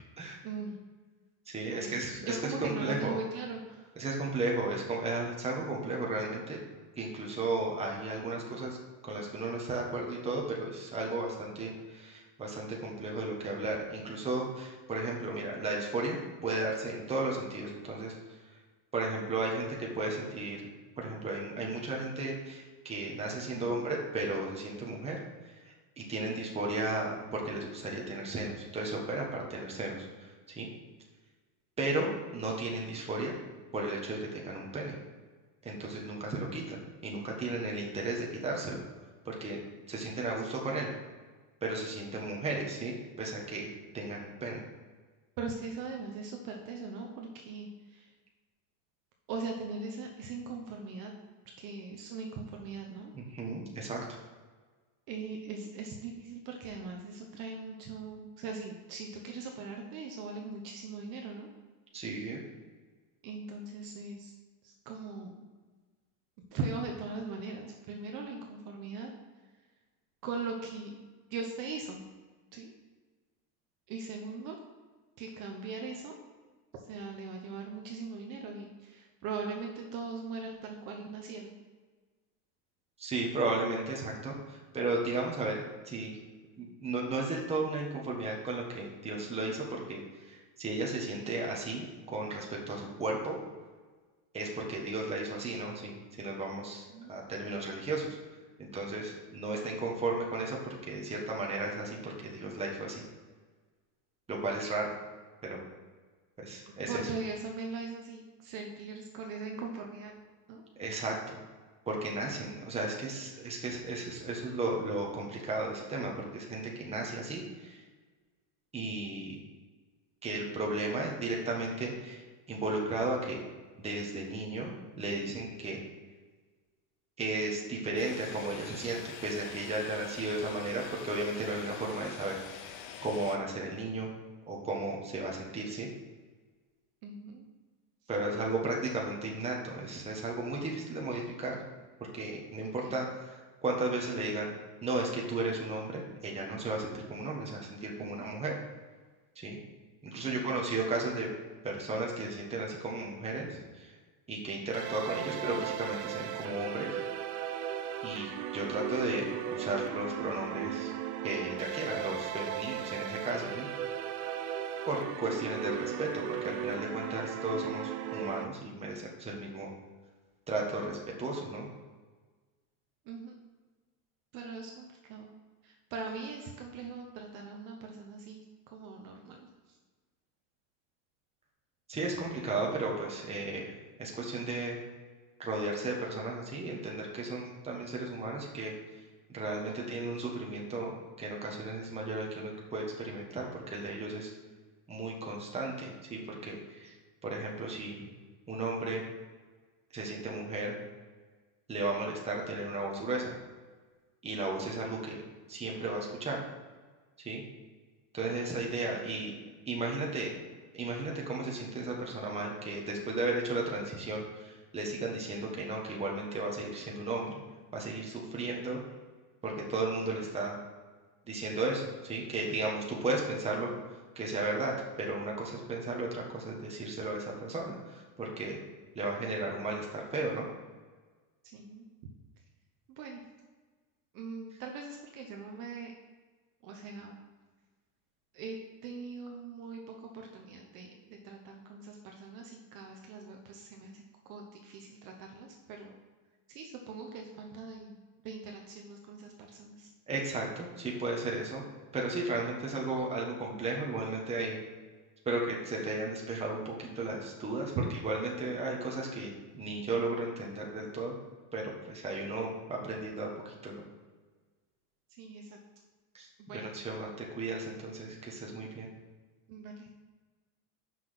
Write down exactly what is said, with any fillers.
Mm, Sí, es que es, es yo que es como que no lo tengo complejo. muy claro. Es que es complejo, es, com- es algo complejo realmente, que incluso hay algunas cosas con las que uno no está de acuerdo y todo, pero es algo bastante, bastante complejo de lo que hablar. Incluso, por ejemplo, mira, la disforia puede darse en todos los sentidos. Entonces, por ejemplo, hay gente que puede sentir, por ejemplo, hay, hay mucha gente que nace siendo hombre, pero se siente mujer y tienen disforia porque les gustaría tener senos. Entonces se operan para tener senos, ¿sí? Pero no tienen disforia por el hecho de que tengan un pene. Entonces nunca se lo quitan y nunca tienen el interés de quitárselo porque se sienten a gusto con él, pero se sienten mujeres, ¿sí? Pese a que tengan un pene. Pero es que eso además es súper teso, ¿no? Porque, o sea, tener esa, esa inconformidad, porque es una inconformidad, ¿no? Ujú, exacto. Eh, es, es difícil porque además eso trae mucho, o sea, si, si tú quieres operarte, eso vale muchísimo dinero, ¿no? Sí, Entonces es, es como feo de todas las maneras. Primero, la inconformidad con lo que Dios te hizo, ¿sí? Y segundo, que cambiar eso, o sea, le va a llevar muchísimo dinero y probablemente todos mueran tal cual nacieron. sí, probablemente, exacto. Pero digamos, a ver, si no, no es del todo una inconformidad con lo que Dios lo hizo, porque si ella se siente así con respecto a su cuerpo, es porque Dios la hizo así, ¿no? Sí, si nos vamos Ujú. a términos religiosos. Entonces, no está inconforme con eso porque de cierta manera es así porque Dios la hizo así, lo cual es raro, pero pues es eso. Porque Dios también la hizo así, sentir con esa inconformidad, ¿no? Exacto, porque nacen, o sea, es que es, es que es- es- es- eso es lo, lo complicado de ese tema, porque es gente que nace así y que el problema es directamente involucrado a que desde niño le dicen que es diferente a cómo ella se siente, pese a que ella haya nacido de esa manera, porque obviamente no hay una forma de saber cómo va a nacer el niño o cómo se va a sentir, ¿sí? Ujú. Pero es algo prácticamente innato, es, es algo muy difícil de modificar, porque no importa cuántas veces le digan, no, es que tú eres un hombre, ella no se va a sentir como un hombre, se va a sentir como una mujer, ¿sí? Incluso yo he conocido casos de personas que se sienten así como mujeres y que he interactuado con ellos, pero físicamente se ven como hombres y yo trato de usar los pronombres que ella quiera, los femeninos en ese caso, ¿sí? Por cuestiones de respeto, porque al final de cuentas todos somos humanos y merecemos el mismo trato respetuoso, ¿no? Ujú. Pero es complicado. Para mí es complejo tratar a una persona así como normal. Sí, es complicado, pero pues eh, es cuestión de rodearse de personas así y entender que son también seres humanos y que realmente tienen un sufrimiento que en ocasiones es mayor al que uno puede experimentar, porque el de ellos es muy constante, ¿sí? Porque, por ejemplo, si un hombre se siente mujer, le va a molestar tener una voz gruesa y la voz es algo que siempre va a escuchar, ¿sí? Entonces esa idea y imagínate, imagínate cómo se siente esa persona mal que después de haber hecho la transición le sigan diciendo que no, que igualmente va a seguir siendo un hombre, va a seguir sufriendo porque todo el mundo le está diciendo eso, ¿sí? Que digamos, tú puedes pensarlo que sea verdad, pero una cosa es pensarlo, otra cosa es decírselo a esa persona, porque le va a generar un malestar feo, ¿no? Sí. Bueno, mm, tal vez es porque yo no me, o sea, he tenido muy poca oportunidad de, de tratar con esas personas y cada vez que las veo, pues se me hace un poco difícil tratarlas, pero sí, supongo que es falta de, de interacción más con esas personas. Exacto, sí puede ser eso, pero sí, realmente es algo, algo complejo, igualmente hay. Espero que se te hayan despejado un poquito las dudas, porque igualmente hay cosas que ni yo logro entender del todo, pero pues ahí uno va aprendiendo a poquito, ¿no? Sí, exacto. Bueno, Bueno, Xioma, te cuidas entonces, que estés muy bien. vale.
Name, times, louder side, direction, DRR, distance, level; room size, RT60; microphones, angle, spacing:
voice 1, 0.4-0.8 1.7-3.9 23.6-23.9 45.4-48.1 49.3-51.1 51.6-53.1 55.1-61.5 62.1-62.3 63.2-64.3 64.6-65.4 66.5-69.1 70.2-71.0 71.3-72.0 72.5-72.7 73.9-74.6 75.2-76.1 76.7-81.5 96.9-97.2 106.9-110.1 110.5-110.6 137.0-137.5 142.8-143.0 148.0-148.3 150.2-150.7 165.5-165.8 173.1-173.4 174.3-175.3 175.6-178.4 178.7-179.8 189.7-189.9 223.6-223.8 231.4-231.8 232.9-233.2 234.1-235.9 236.6-237.2 238.3-246.0 246.5-249.9 257.5-257.8 265.1-265.6 266.4-266.7 269.5-269.9, right 4 dB, 45° right, 2 dB, 1.0 m, -40 dB
voice 2, 1.5-3.2 4.0-6.6 7.0-8.8 9.0-18.1 18.9-20.6 21.0-25.5 26.0-30.7 31.8-33.4 33.7-35.0 35.6-38.8 39.2-39.6 39.9-40.9 41.6-44.6 53.1-54.0 61.9-62.4 83.0-86.2 86.6-90.0 90.3-93.4 94.3-98.2 98.6-103.0 104.3-104.9 105.4-105.6 106.4-107.0 110.8-111.4 111.9-117.8 118.7-119.4 120.2-123.4 123.8-125.8 127.2-132.8 133.0-134.1 134.5-135.9 138.1-141.6 142.1-144.5 144.8-148.5 149.3-149.6 150.0-151.3 151.6-153.9 154.3-157.0 158.0-160.9 161.2-163.7 164.9-169.7 170.5-171.7 181.9-184.8 185.4-188.7 189.3-194.3 194.9-196.9 197.2-198.1 198.5-199.0 199.9-200.7 201.7-203.3 204.2-205.2 205.5-206.4 207.2-207.4 208.1-209.3 209.7-210.3 210.7-217.4 217.7-218.8 219.4-220.6 221.2-223.7 224.1-228.6 228.9-230.5 250.1-251.6 251.9-254.6 255.2-261.1 261.5-263.8 266.1-266.3 266.5-268.9, right 2 dB, 15° right, -1 dB, 1.5 m, -35 dB
sound 1, 128.0-133.4, left 8 dB, 35° left, 0.6 m, -46 dB
sound 2, 154.7-168.5, right 11 dB, 75° right, 0.7 m, -37 dB
6.1 x 5.8 x 5.9 m, 1.3 s
supercardioid pair, 145°, 45 cm